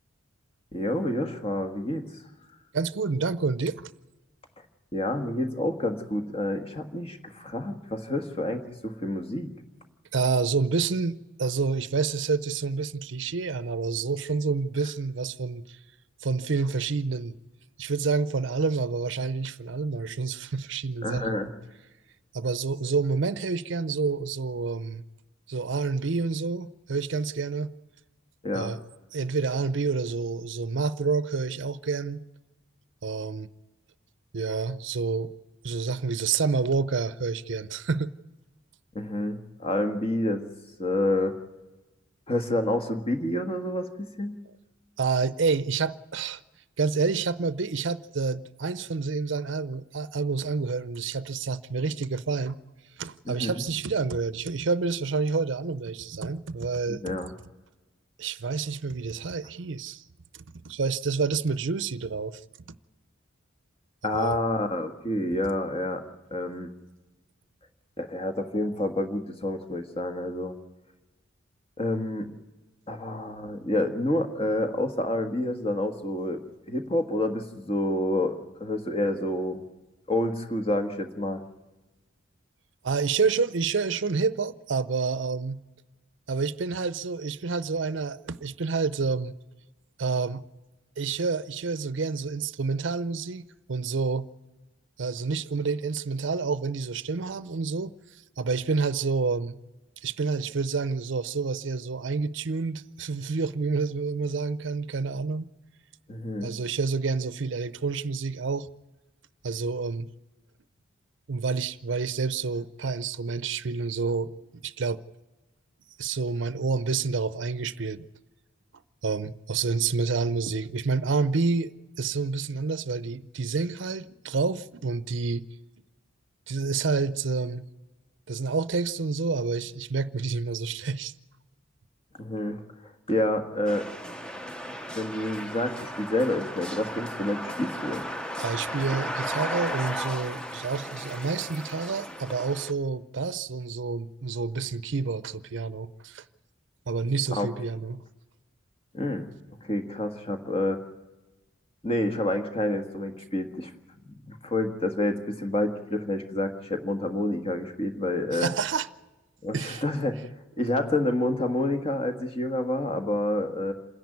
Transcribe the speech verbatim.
Jo, Joshua, wie geht's? Ganz gut, danke. Und dir? Ja, mir geht's auch ganz gut. Äh, ich habe mich gefragt, was hörst du eigentlich so für Musik? Äh, so ein bisschen, also ich weiß, es hört sich so ein bisschen Klischee an, aber so schon so ein bisschen was von, von vielen verschiedenen, ich würde sagen von allem, aber wahrscheinlich nicht von allem, aber schon so von verschiedenen Sachen. Aber so, so im Moment höre ich gern so, so, ähm, so R und B und B und so, höre ich ganz gerne. Äh, Ja, Entweder R und B oder so, so Math Rock höre ich auch gern. Ähm, ja, so, so Sachen wie so Summer Walker höre ich gern. mhm. R und B, das äh, hörst du dann auch so Biggie oder sowas bisschen? Äh, ey, ich hab, ganz ehrlich, ich hab mal, Bi- ich hab äh, eins von seinen seinen Album, A- Albums angehört und ich hab das, das hat mir richtig gefallen. Aber ich habe es nicht Mhm. wieder angehört. Ich, ich höre mir das wahrscheinlich heute an, um ehrlich zu sein, weil Ja, ich weiß nicht mehr, wie das hei- hieß. Ich weiß, das war das mit Juicy drauf. Aber ah, okay, ja, ja. Ähm, ja, der hat auf jeden Fall ein paar gute Songs, muss ich sagen. Also, ähm, aber ja, nur äh, außer R und B hörst du dann auch so Hip-Hop oder bist du so, hörst du eher so Oldschool, sage ich jetzt mal? ah, ich höre schon, ich höre schon Hip-Hop, aber, ähm, aber ich bin halt so, ich bin halt so einer, ich bin halt, ähm, ähm, ich höre, ich höre so gern so instrumentale Musik und so. Also nicht unbedingt instrumental, auch wenn die so Stimmen haben und so. Aber ich bin halt so, ähm, ich bin halt, ich würde sagen, so auf sowas eher so eingetuned, wie auch wie man das immer sagen kann, keine Ahnung. Also Mhm. ich höre so gern so viel elektronische Musik auch. Also, ähm, und weil ich, weil ich selbst so ein paar Instrumente spiele und so, ich glaube, ist so mein Ohr ein bisschen darauf eingespielt, ähm, auf so instrumentale Musik. Ich meine, R und B ist so ein bisschen anders, weil die, die singt halt drauf und die, die ist halt, ähm, das sind auch Texte und so, aber ich, ich merke mir die immer so schlecht. Mhm. Ja, äh, wenn du sagst, du spielst selber Instrumente, was für Instrumente spielst du denn? Aber ich spiele Gitarre und so, so auch so am meisten Gitarre, aber auch so Bass und so, so ein bisschen Keyboard, so Piano. Aber nicht so Ah, viel okay. Piano. Mhm. Okay, krass. Ich habe, äh, nee, ich habe eigentlich kein Instrument gespielt. Ich, voll, das wäre jetzt ein bisschen weit gegriffen, hätte ich gesagt, ich hätte Mundharmonika gespielt, weil äh, das wär, ich hatte eine Mundharmonika, als ich jünger war, aber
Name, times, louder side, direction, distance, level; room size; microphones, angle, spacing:
voice 1, 0.7-2.1 4.9-9.5 21.0-21.5 28.4-28.8 38.9-40.5 40.8-41.4 42.3-44.4 53.2-53.6 56.9-57.3 64.0-66.0 66.3-66.7 68.0-70.5 71.8-72.3 72.9-76.4 76.7-79.6 80.1-81.4 106.1-106.5 132.2-132.6 133.1-133.9 134.9-138.1 147.3-147.5 148.9-149.3 149.6-150.8 151.8-153.7 154.3-158.5 159.4-160.2 160.6-163.7, left 1 dB, 30° left, 1.5 m, -28 dB
voice 2, 2.7-3.9 10.1-15.8 16.2-17.3 17.8-21.3 22.3-25.0 25.5-27.7 28.5-28.8 29.1-32.2 33.0-33.5 34.3-35.3 35.6-38.1 45.0-46.4 46.8-52.6 53.0-57.0 58.2-60.0 60.6-62.4 64.0-64.4 82.8-85.6 86.3-89.4 90.0-90.4 91.0-93.4 93.7-94.3 95.0-97.9 98.4-99.6 100.0-105.4 106.4-108.7 109.4-110.1 111.3-115.0 116.0-118.1 119.0-125.5 126.5-127.7 128.3-131.1 138.4-146.2 146.9-148.0 158.3-158.9 159.5-159.8, right 4 dB, 65° right, 0.6 m, -28 dB
sound 1, 133.7-142.7, equal, 5° left, 0.7 m, -35 dB
27.5 x 10.5 x 9.5 m
head